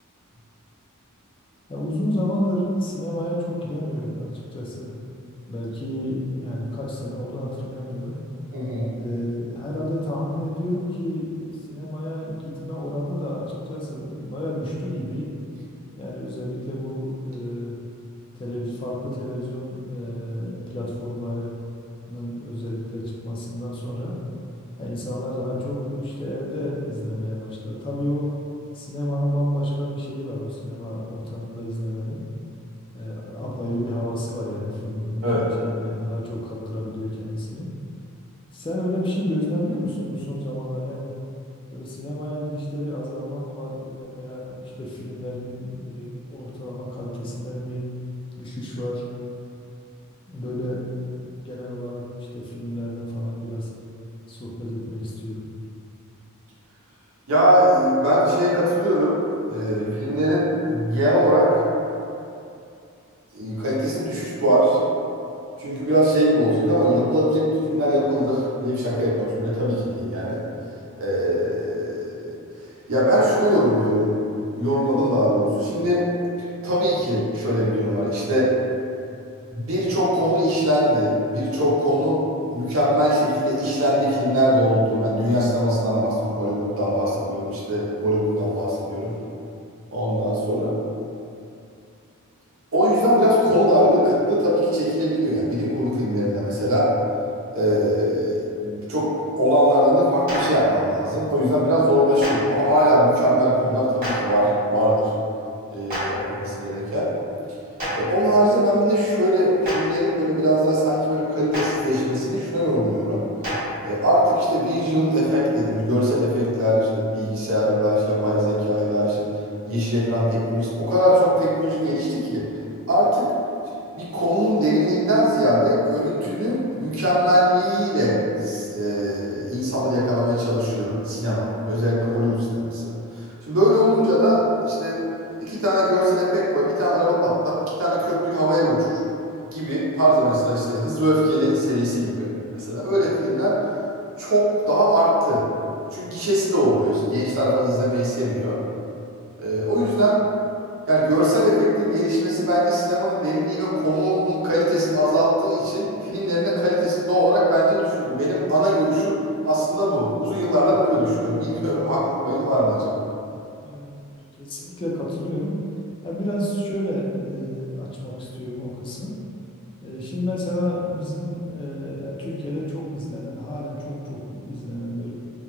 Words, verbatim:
Ya uzun zamandır sinemaya çok gidemiyorum açıkçası. Belki yani kaç sene oldu hatırlamıyorum. Ee, Herhalde tahmin ediyorum ki sinemaya gitme oranı da açıkçası baya düştü gibi. Yani özellikle bu e, televiz farklı televizyon e, platformlarının özellikle çıkmasından sonra yani insanlar daha çok işte evde izlemeye başladı. Tabii o sinemanın bambaşka bir şeyi var. O sinema ortamında izlemenin e, apayrı bir havası var yani filmin Evet. izleyiciyi daha çok kaptırabiliyor kendisini. Sen öyle bir şey gözlemliyor musun bu son zamanlarda? Yani böyle sinemaya gidişte bir azalma mı var veya işte filmlerin e, ortalama kalitesinden bir düşüş var. Böyle genel olarak işte filmlerden falan biraz sohbet etmek istiyorum. Ya ben şeye katılıyorum. Ee, filmlerin genel olarak e, kalitesinin düşüşü var. Çünkü biraz şey gibi olacak ama yapılabilecek bütün filmler yapıldı diye bir şaka yapıyor. Çünkü tabii ki değil yani. Ee, Ya ben şunu yorumluyorum. Yorumladım daha doğrusu. Şimdi tabii ki şöyle bir durum var. İşte birçok konu işlendi. Birçok konu mükemmel şekilde işlendi filmler de oldu. Ben dünya sinemasından bahsediyorum. Hollywood'dan bahsediyorum. İşte Hollywood'dan bahsediyorum. Ondan sonra. O yüzden biraz konu darlıklı tabii ki çekilebiliyor. Yani bilim kurgu filmlerinde mesela eee, çok olanlardan da farklı bir şey yapmak lazım. O yüzden biraz zorlaşıyor. Ama hala mükemmel konular tabii ki var, vardır. Eee olması gereken. E, onun haricinde ben bir de şöyle filmlerin böyle biraz daha sanki böyle kalitesizleşmesini şuna yorumluyorum. E, artık işte visual effect dediğimiz görsel efektler, işte bilgisayarlar, işte yapay zekalar, işte yeşil ekran teknolojisi o kadar çok teknoloji gelişti ki artık bir konunun derinliğinden ziyade görüntünün mükemmelliğiyle e, insanları yakalamaya çalışıyor sinema. Özellikle Hollywood sineması. Şimdi böyle olunca da işte iki tane görsel efekt var, bir tane araba patlar, iki tane köprü havaya uçur gibi tarzı mesela işte Hızlı ve Öfkeli serisi gibi mesela öyle filmler çok daha arttı. Çünkü gişesi de oluyor. İşte gençler falan izlemeyi sevmiyor. Ee, o yüzden yani görsel efektin gelişmesi bence sinemanın derinliği ve konunun kalitesini azalttığı için filmlerin de kalitesi doğal olarak bence düşüyor. Benim ana görüşüm aslında bu. Uzun yıllardır böyle düşünüyorum. Bilmiyorum haklı payım var mı acaba? Kesinlikle katılıyorum. Ya biraz şöyle e, açmak istiyorum o kısmı. E, şimdi mesela bizim e, Türkiye'de çok izlenen, halen çok çok izlenen böyle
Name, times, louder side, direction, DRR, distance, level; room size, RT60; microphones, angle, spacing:
voice 1, 1.7-4.9 5.5-8.2 9.0-15.3 16.0-17.8 18.4-21.5 22.1-24.2 24.8-28.3 28.7-32.2 32.9-37.7 38.5-41.1 41.7-47.8 48.4-49.0 50.3-51.1 51.4-52.0 52.3-53.7 54.3-55.5 163.6-165.6 166.0-169.1 169.8-175.1, left 1 dB, 25° left, -4 dB, 0.4 m, -30 dB
voice 2, 8.5-8.9 35.2-35.4 57.3-59.2 59.5-61.6 63.3-64.8 65.6-70.4 71.0-72.4 72.9-74.1 74.6-76.1 76.6-78.5 79.5-82.2 82.5-89.1 89.9-90.7 92.7-96.9 97.5-99.1 99.4-105.1 105.7-107.1 107.9-113.2 113.8-119.3 119.7-122.4 122.9-123.3 123.9-132.9 133.5-135.0 135.4-139.0 139.5-143.5 144.2-145.4 145.9-148.6 149.4-150.2 150.9-159.2 159.4-163.0, equal, 65° right, -6 dB, 0.6 m, -21 dB
Clapping, 100.3-100.4 102.2-102.3 104.0-104.1 105.9-106.0 107.8-107.9 109.6-109.7 111.5-111.6 113.4-113.5, equal, 40° right, 0.9 m, -28 dB
2.3 x 2.1 x 2.9 m, 2.5 s
head